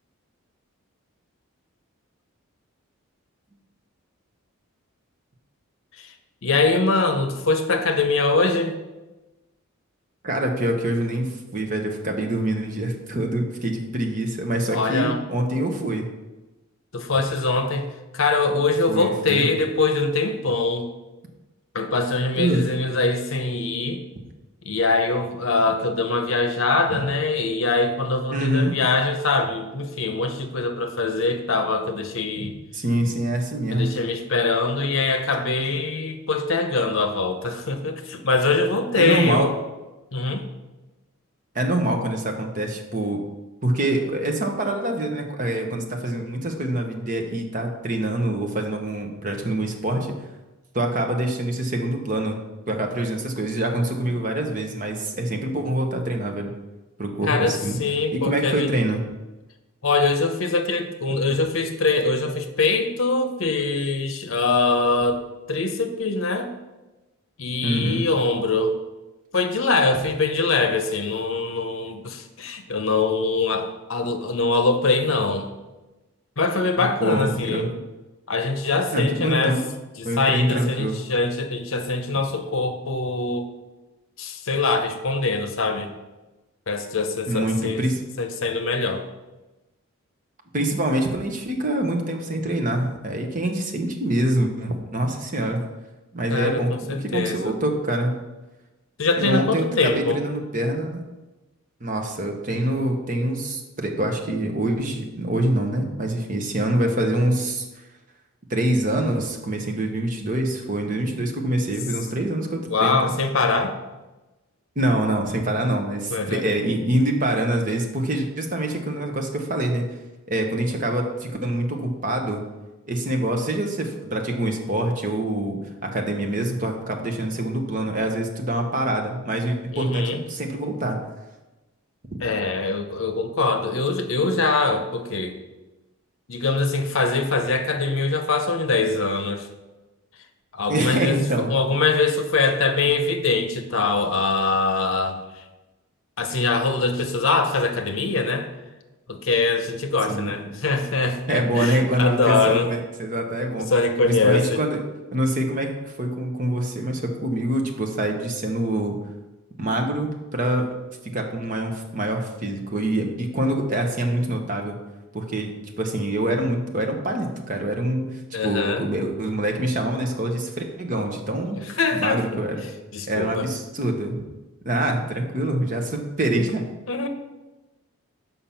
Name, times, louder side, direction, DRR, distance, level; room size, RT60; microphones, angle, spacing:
voice 1, 6.4-8.8 14.7-15.2 16.9-17.9 18.1-20.9 21.7-24.0 24.6-32.6 33.7-39.5 40.1-40.4 57.2-58.7 59.8-65.2 65.5-66.5 67.4-68.7 69.3-75.5 76.4-77.7 78.3-79.6 80.0-83.5 84.2-85.9 86.7-87.8 88.2-89.0 96.3-97.5 99.0-100.2 112.7-113.8 116.1-116.6 129.7-130.2 132.2-135.3 136.3-139.5 140.5-141.2 141.5-145.2 146.2-148.5 149.1-152.7 153.6-154.6 168.3-168.8 171.8-172.2 172.9-173.5 176.9-177.1, left 3 dB, 70° left, 7 dB, 0.8 m, -23 dB
voice 2, 10.2-16.1 18.9-19.5 22.4-22.7 26.9-27.0 28.3-28.7 32.4-32.5 32.7-33.9 38.9-39.5 41.5-43.2 43.6-50.1 50.7-52.4 52.7-56.5 57.0-57.8 58.1-59.0 67.6-68.0 76.8-77.7 78.9-79.6 80.0-81.0 87.3-88.0 90.5-95.6 96.1-98.2 99.2-101.0 101.8-107.8 108.5-113.1 114.8-119.9 120.3-122.4 122.8-131.0 140.7-141.5 150.1-150.3 151.3-153.7 154.0-154.8 155.1-159.0 159.6-160.8 161.1-164.8 165.1-165.5 165.8-171.6 171.9-172.6 173.1-174.2 174.6-176.7, right 1 dB, 35° right, 3 dB, 1.0 m, -25 dB
7.2 x 5.7 x 5.8 m, 1.1 s
head